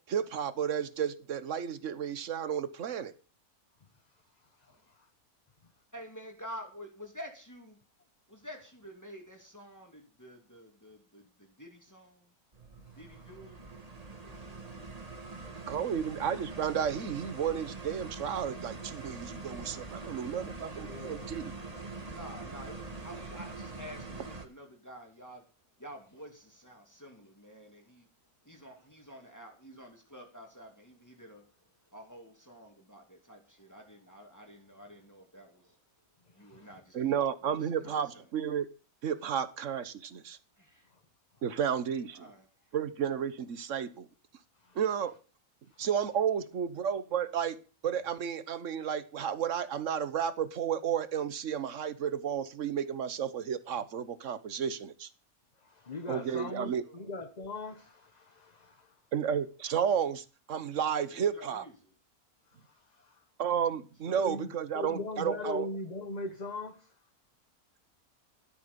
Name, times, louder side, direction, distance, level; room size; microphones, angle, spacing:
voice 1, 0.1-3.1 15.7-21.5 36.9-38.7 39.0-40.4 41.4-42.3 42.7-44.1 44.7-45.1 45.8-47.6 47.8-55.1 56.1-56.8 59.1-61.7 63.4-65.7, right 8 dB, 60° right, 1.4 m, -32 dB
voice 2, 5.9-7.8 8.3-12.3 13.0-13.7 14.1-14.7 21.6-25.5 25.8-28.1 28.4-35.8 36.3-38.2 40.6-40.9 42.1-42.7 56.3-57.1 61.1-61.9 64.1-64.4, equal, 10° left, 2.8 m, -50 dB
sound 1, 12.5-24.4, right 3 dB, 25° right, 1.8 m, -43 dB
voice 3, 15.3-15.7 20.9-21.2 36.4-36.7 44.6-44.8 55.6-58.9 62.6-63.2 64.2-64.5 64.7-66.9, left 2 dB, 30° left, 1.2 m, -40 dB
13.5 x 8.5 x 6.9 m
omnidirectional pair, 1.5 m